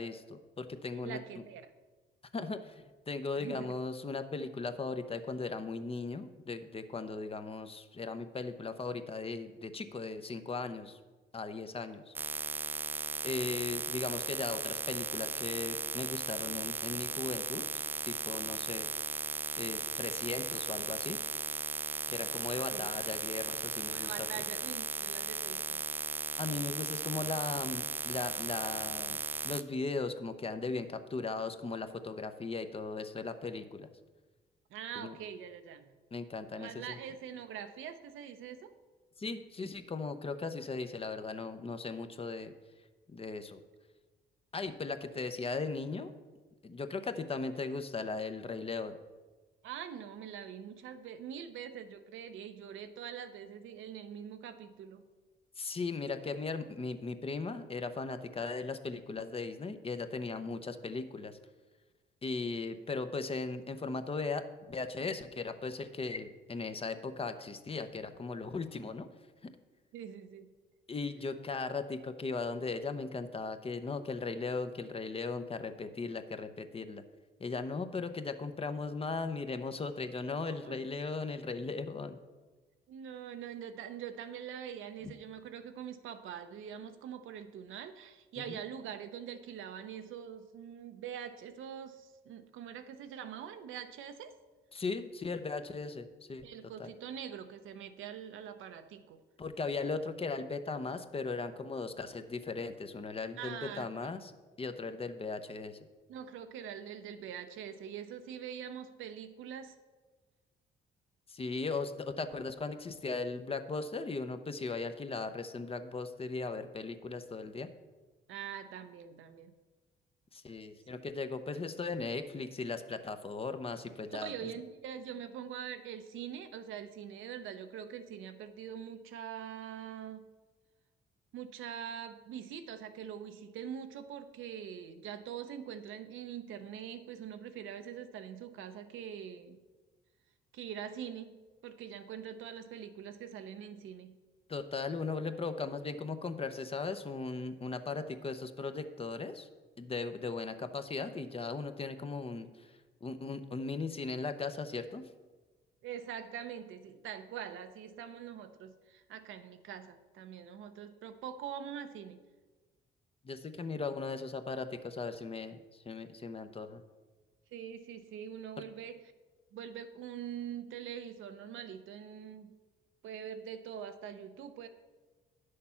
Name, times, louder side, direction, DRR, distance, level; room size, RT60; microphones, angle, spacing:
voice 1, 0.0-1.2 2.3-11.0 11.3-12.1 13.2-17.7 18.0-18.9 19.6-21.2 22.1-24.1 26.4-29.2 29.4-33.9 35.0-35.2 36.1-37.0 39.2-42.5 43.1-43.6 44.5-46.1 46.6-49.0 55.6-61.4 62.2-69.1 69.4-69.5 70.9-77.0 77.4-82.2 85.0-85.1 88.4-88.6 94.7-96.9 99.4-104.3 104.6-105.8 111.3-117.7 120.3-124.5 144.5-149.5 149.8-152.7 153.0-155.1 163.2-166.8 168.6-168.7, left 4 dB, 30° left, 10 dB, 0.7 m, -38 dB
voice 2, 0.9-1.7 3.4-3.7 22.7-23.0 23.8-25.8 34.7-35.9 36.6-38.7 49.6-55.0 69.9-70.5 80.3-80.7 82.9-94.3 96.4-99.2 103.4-104.1 106.1-109.7 118.3-119.5 124.1-130.3 131.3-139.6 140.5-144.2 155.8-162.2 167.5-169.0 169.5-172.5 173.0-174.7, right 9 dB, 85° right, 9 dB, 0.8 m, -44 dB
sound 1, 12.1-29.6, right 2 dB, 10° right, 0.4 m, -36 dB
9.7 x 6.6 x 5.6 m, 1.3 s
cardioid pair, 90°, 20 cm